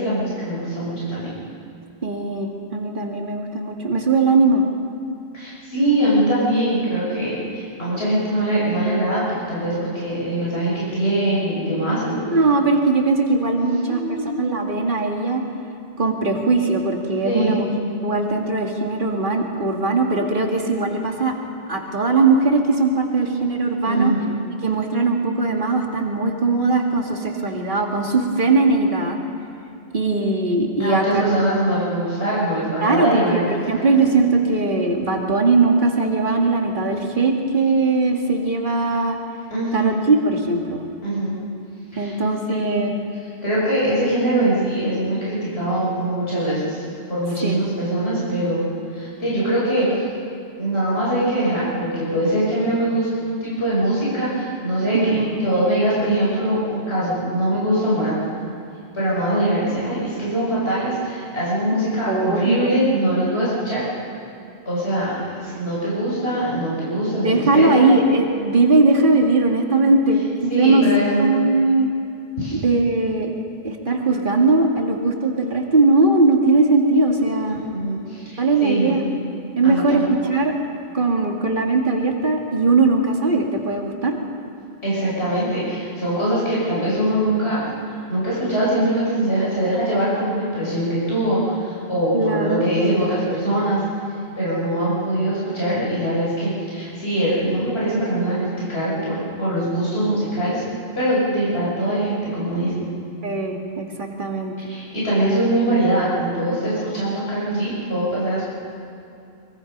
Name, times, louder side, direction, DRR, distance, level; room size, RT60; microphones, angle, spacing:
voice 1, 0.0-1.4 5.3-12.4 13.6-14.4 17.2-17.6 23.8-24.2 30.8-33.4 33.8-33.9 39.5-39.9 41.0-41.3 41.9-42.1 42.5-42.8 43.4-46.8 47.1-48.6 48.9-50.1 50.6-58.1 58.9-63.8 64.6-67.8 70.5-71.2 72.4-72.6 77.7-79.0 79.6-80.0 84.8-87.8 88.1-93.8 94.4-98.4 98.7-100.6 100.9-102.9 104.6-108.4, right 1 dB, 90° left, -8 dB, 6.5 m, -22 dB
voice 2, 2.0-4.6 12.3-14.0 14.4-15.4 16.0-17.7 18.0-21.3 21.7-24.1 24.6-29.2 29.9-31.2 32.8-39.2 39.7-40.8 42.0-43.0 47.4-47.6 54.9-55.3 61.8-62.7 67.1-70.8 71.2-71.9 72.5-73.3 73.6-77.6 78.4-79.1 79.6-80.5 80.9-84.2 92.1-92.6 103.2-104.5, right 3 dB, 55° right, 1 dB, 2.4 m, -19 dB
24.5 x 22.5 x 5.4 m, 2.7 s
omnidirectional pair, 1.0 m